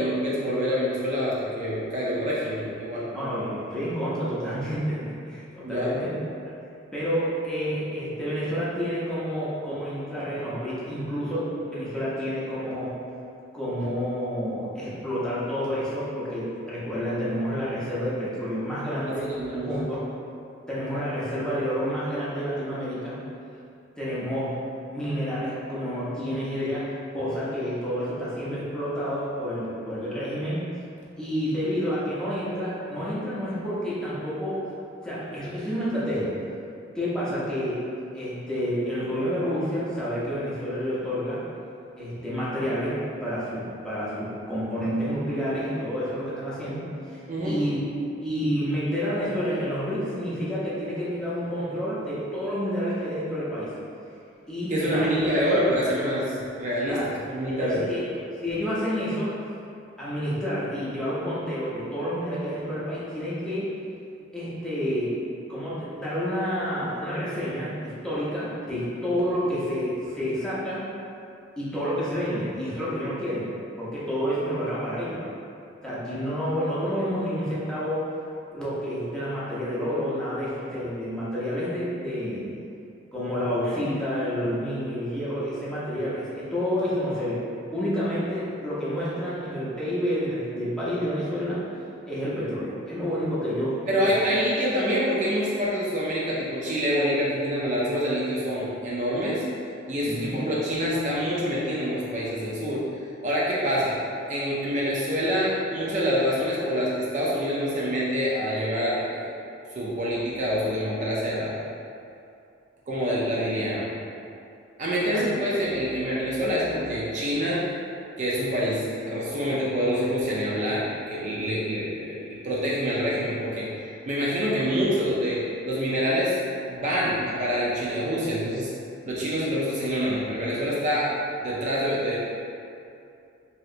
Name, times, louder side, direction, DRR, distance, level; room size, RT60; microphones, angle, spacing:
voice 1, 0.0-3.1 5.6-5.9 19.0-19.8 47.3-47.6 54.7-57.9 93.9-99.4 99.9-102.8 103.2-104.0 104.3-109.4 109.7-111.6 112.9-113.9 114.8-117.6 118.2-126.4 126.7-128.7 129.0-131.1 131.4-132.2, equal, 40° right, -6 dB, 0.4 m, -26 dB
voice 2, 3.1-6.1 6.4-6.5 6.9-13.0 13.5-20.1 20.7-23.2 24.0-24.6 24.9-30.6 31.2-34.6 35.0-36.3 36.9-37.9 38.1-41.4 42.0-47.8 48.2-53.7 54.5-55.1 56.8-57.1 57.5-58.0 58.4-59.4 60.0-63.7 64.3-65.2 65.5-70.9 71.6-73.5 73.8-75.2 75.8-78.1 78.5-82.5 83.1-87.4 87.7-91.6 92.0-94.3 100.0-100.3 115.1-115.2, equal, 5° left, -10 dB, 0.6 m, -29 dB
3.1 x 2.7 x 2.4 m, 2.6 s
head